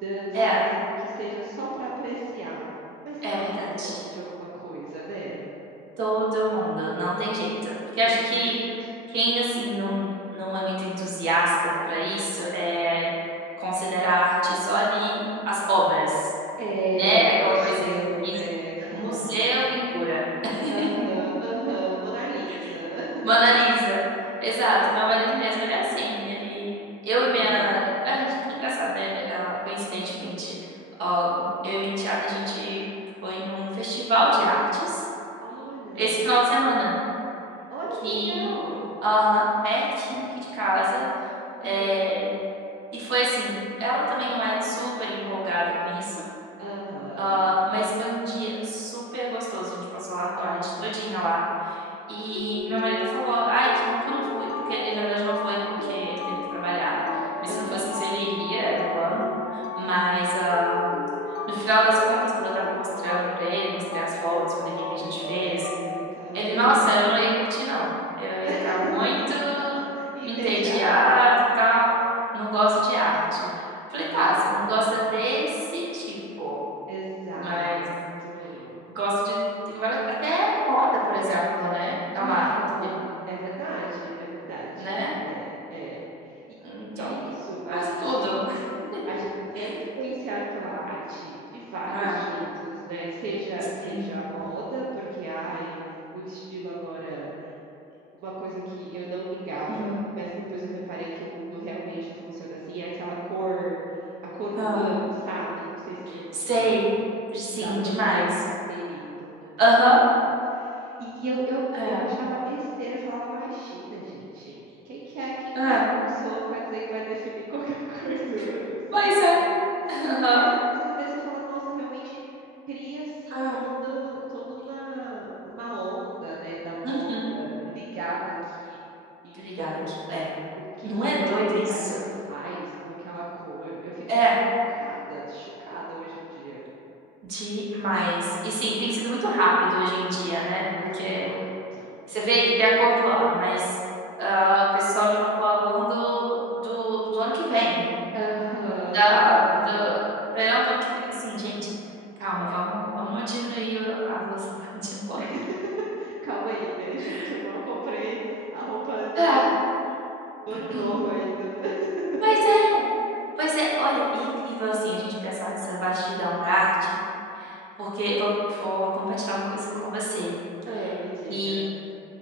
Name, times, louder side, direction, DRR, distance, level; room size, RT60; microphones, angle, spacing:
voice 1, 0.0-2.6 3.0-5.4 8.0-8.4 16.6-19.5 20.7-23.2 27.3-27.7 35.4-36.4 37.7-38.9 41.6-41.9 46.6-47.4 50.2-51.4 57.5-58.0 65.0-66.9 68.4-69.1 69.5-69.6 69.9-71.2 74.0-74.6 76.9-77.9 78.2-78.8 82.2-86.4 87.0-88.4 89.1-97.5 98.2-103.8 104.3-106.8 107.6-108.2 108.7-109.3 109.7-109.8 110.4-114.6 114.8-115.8 116.1-119.4 119.8-120.5 120.8-122.4 122.7-128.8 129.2-129.4 130.8-131.4 131.7-134.4 134.7-136.7 140.8-141.4 141.7-142.0 148.1-149.8 152.5-152.9 155.2-159.4 160.5-162.1 170.7-171.6, right 2 dB, 60° right, -5 dB, 0.5 m, -33 dB
voice 2, 3.2-3.9 6.0-13.1 13.6-16.3 16.9-17.9 18.2-18.3 18.9-21.0 22.5-22.8 23.2-26.8 27.0-30.7 31.0-32.8 33.2-35.0 36.0-37.0 38.0-38.5 39.0-41.1 41.6-42.4 42.9-46.2 47.2-60.8 61.5-65.6 66.3-67.9 68.1-69.8 70.2-72.0 72.3-75.5 75.7-76.6 77.4-77.9 78.9-82.5 82.8-82.9 84.8-85.2 86.6-87.2 87.7-89.0 89.6-89.7 91.9-92.2 93.8-94.2 99.7-100.0 104.6-104.9 106.1-106.9 107.3-108.3 109.6-110.0 111.8-112.0 115.6-115.8 118.9-119.4 119.9-120.5 123.3-123.6 126.8-127.3 129.3-130.3 130.8-132.1 134.1-134.4 137.2-141.3 142.1-143.7 144.2-147.9 148.9-151.7 152.2-155.2 157.0-157.3 159.2-159.5 160.5-160.9 162.2-162.9 163.4-167.0 167.4-170.3 171.3-171.6, right 1 dB, 85° right, -6 dB, 0.9 m, -25 dB
sound 1, 52.3-66.1, left 3 dB, 65° left, 0.4 m, -33 dB
3.9 x 2.5 x 2.8 m, 2.8 s
cardioid pair, 110°, 17 cm